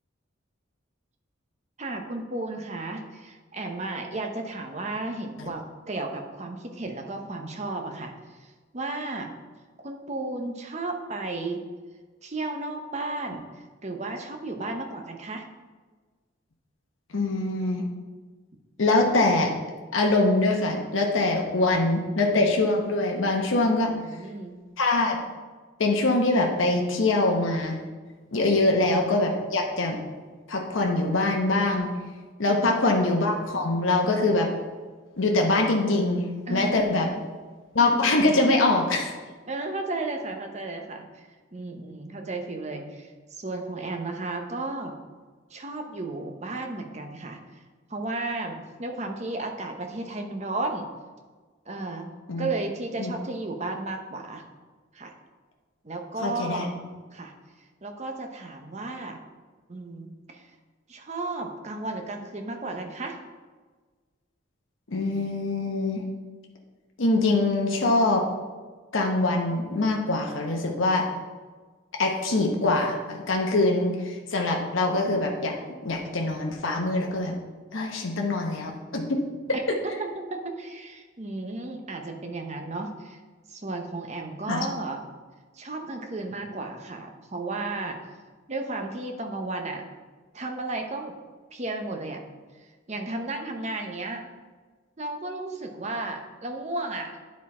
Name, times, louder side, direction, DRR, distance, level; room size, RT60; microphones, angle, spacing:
voice 1, 1.8-8.1 8.4-8.5 8.7-9.3 9.8-11.7 12.2-13.5 13.8-15.4 21.9-22.2 23.8-24.6 32.5-33.0 36.5-37.2 39.5-45.0 45.5-47.4 47.9-50.9 51.7-52.1 52.4-54.4 54.9-55.1 55.8-56.7 57.1-57.3 57.8-59.2 59.7-60.4 60.9-63.2 79.5-83.2 83.5-85.0 85.5-88.0 88.5-89.8 90.3-91.1 91.5-92.2 92.9-94.3 95.0-97.1, right 2 dB, 35° right, 4 dB, 0.7 m, -34 dB
voice 2, 17.1-17.8 18.8-19.5 19.9-23.9 24.8-25.2 25.8-27.8 28.3-30.0 30.5-31.9 32.4-34.5 35.2-36.2 36.5-37.1 37.7-39.1 52.3-52.5 53.0-53.1 56.2-56.6 64.9-66.0 67.0-68.2 68.9-71.1 71.9-75.5 75.8-77.4 77.7-79.2 84.5-84.7, left 2 dB, 70° left, 1 dB, 0.9 m, -23 dB
9.7 x 4.2 x 4.3 m, 1.4 s
head